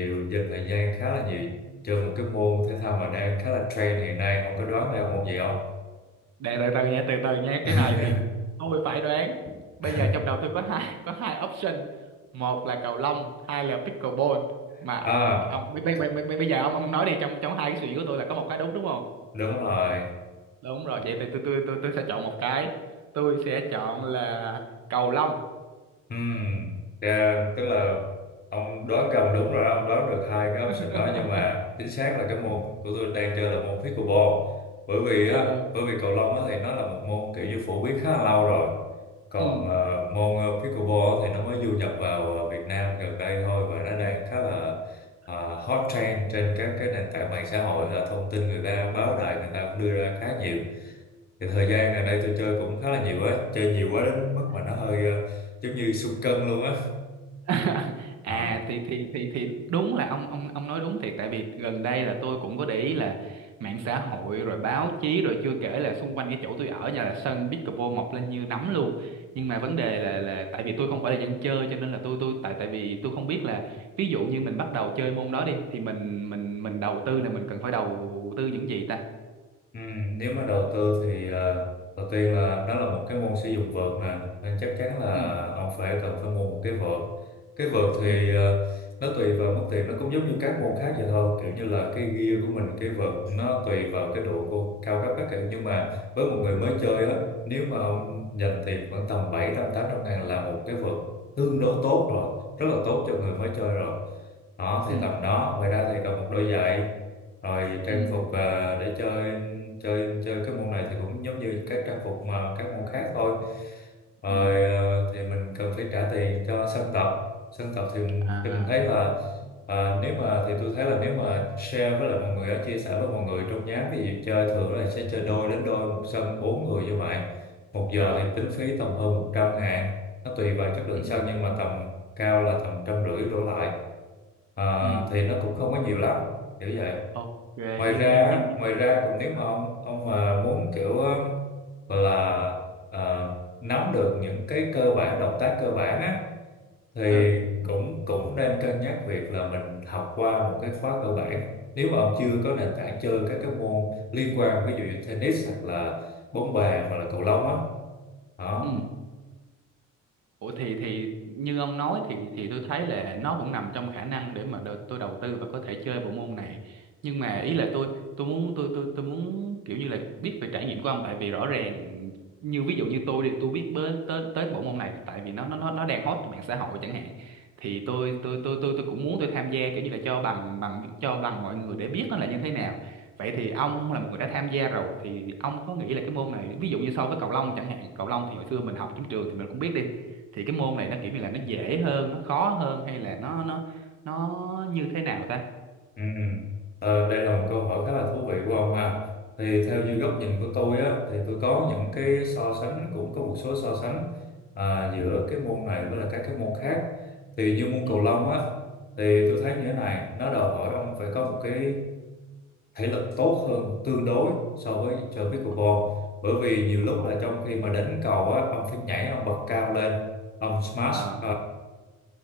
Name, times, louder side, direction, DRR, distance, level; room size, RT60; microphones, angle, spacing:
voice 1, 0.0-1.6 1.8-5.7 7.6-8.3 9.8-10.1 15.1-15.5 19.3-20.1 26.1-26.8 27.0-28.1 28.5-34.5 34.9-38.8 39.3-45.0 45.3-50.9 51.4-56.9 58.3-58.5 69.4-69.5 79.7-81.7 82.0-87.1 87.6-101.0 101.4-104.0 104.6-106.9 107.4-113.9 114.2-117.3 117.6-119.3 119.7-127.3 127.7-130.0 130.2-131.9 132.2-133.8 134.6-136.3 136.6-137.1 137.8-141.4 141.9-142.6 142.9-146.3 146.9-156.1 156.3-157.7 158.4-158.8 196.0-196.5 196.8-199.1 199.4-204.1 204.6-206.9 207.4-208.6 209.0-211.8 212.8-215.9 216.2-220.1 220.4-221.3, left 3 dB, 30° left, 3 dB, 0.7 m, -26 dB
voice 2, 6.4-8.2 8.6-9.4 9.8-11.8 12.3-14.4 14.8-15.1 15.5-19.1 20.6-22.7 23.1-24.6 24.9-25.4 30.7-31.4 35.3-35.6 39.4-39.7 57.5-79.1 85.1-85.3 88.0-88.2 104.9-105.1 107.9-108.2 114.3-114.5 118.3-118.7 127.9-128.3 130.9-131.2 134.8-135.1 137.1-137.3 137.6-138.6 147.1-147.3 158.6-158.9 160.4-172.1 172.4-189.9 190.3-195.5 199.9-200.0 207.8-208.0 217.0-217.2 221.0-221.2, right 6 dB, 60° right, 6 dB, 0.6 m, -29 dB
3.9 x 3.7 x 3.5 m, 1.3 s
cardioid pair, 90°, 30 cm